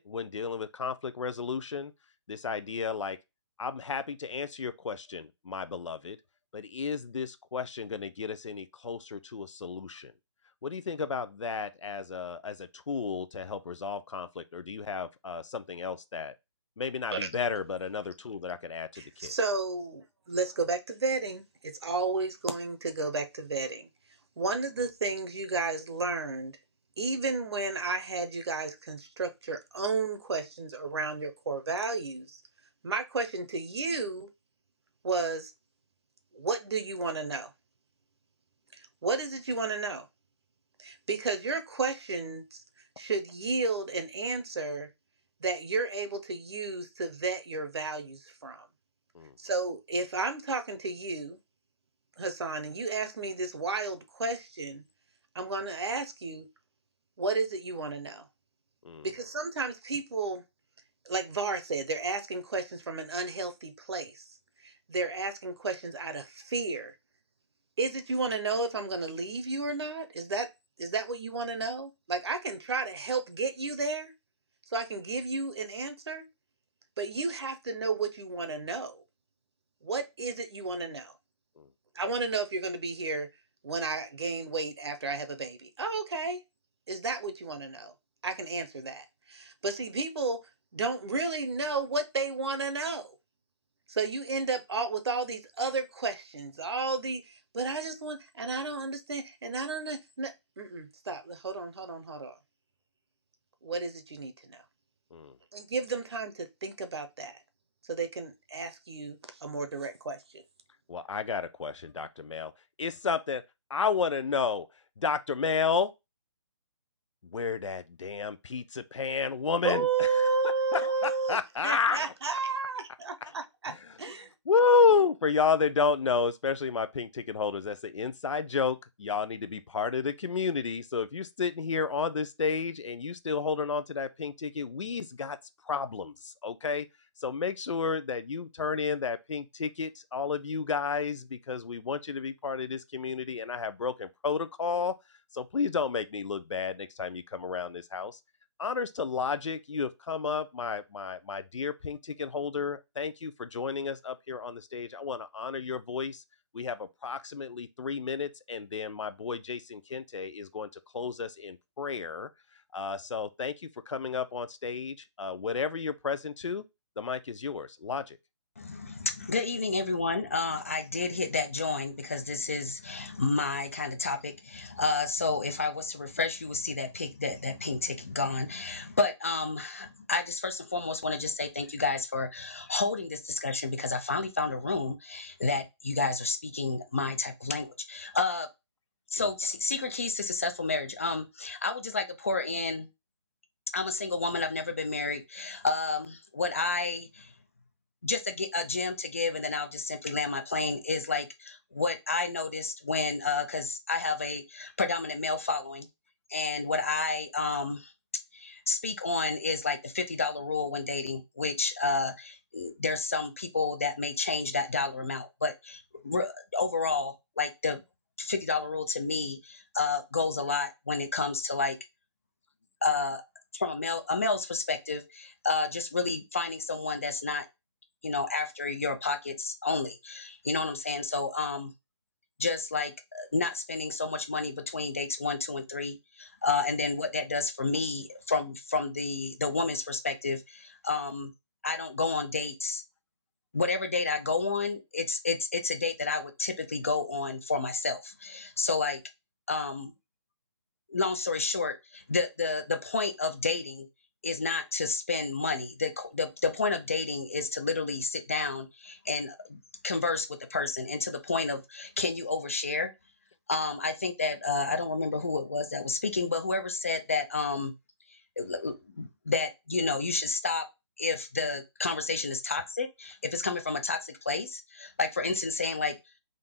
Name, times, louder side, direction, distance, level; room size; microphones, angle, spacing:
voice 1, 0.0-1.9 2.3-3.2 3.6-6.2 6.5-10.1 10.6-16.3 16.8-19.3 24.8-24.9 49.2-49.3 58.8-59.1 81.6-81.7 105.1-105.4 110.9-112.5 112.8-113.4 113.7-114.7 115.0-115.9 117.2-122.1 123.7-124.0 124.4-135.4 135.6-136.9 137.2-144.9 145.3-148.2 148.6-156.2 156.5-160.7 160.9-162.3 162.7-166.6 167.0-168.2 189.2-189.3, left 5 dB, 85° left, 0.7 m, -31 dB
voice 2, 19.0-23.9 24.4-26.5 27.0-32.4 32.8-34.3 35.0-35.5 36.3-37.5 38.7-40.1 40.8-42.4 43.0-44.9 45.4-48.7 49.4-51.4 52.2-54.8 55.3-56.5 57.2-58.3 59.0-60.4 61.1-64.2 64.6-66.9 67.8-70.5 70.8-74.1 74.7-76.3 77.0-79.0 79.8-81.1 81.9-83.3 83.6-86.4 86.9-87.9 88.2-90.4 90.7-93.2 93.9-102.4 103.6-104.6 105.5-107.4 107.9-110.4 119.6-121.4 121.6-123.7 124.0-124.3, right 3 dB, 60° right, 0.9 m, -32 dB
voice 3, 168.6-188.5 189.1-192.9 193.7-197.3 198.0-205.9 206.3-207.9 208.3-217.8 218.2-221.8 222.8-223.2 223.5-227.5 228.0-231.7 232.4-241.3 241.6-242.8 243.5-249.0 249.5-249.9 250.9-253.9 254.2-262.9 263.5-267.7 268.4-270.6 271.0-276.0, left 4 dB, 30° left, 0.4 m, -30 dB
3.8 x 2.8 x 3.5 m
hypercardioid pair, 180°, 15 cm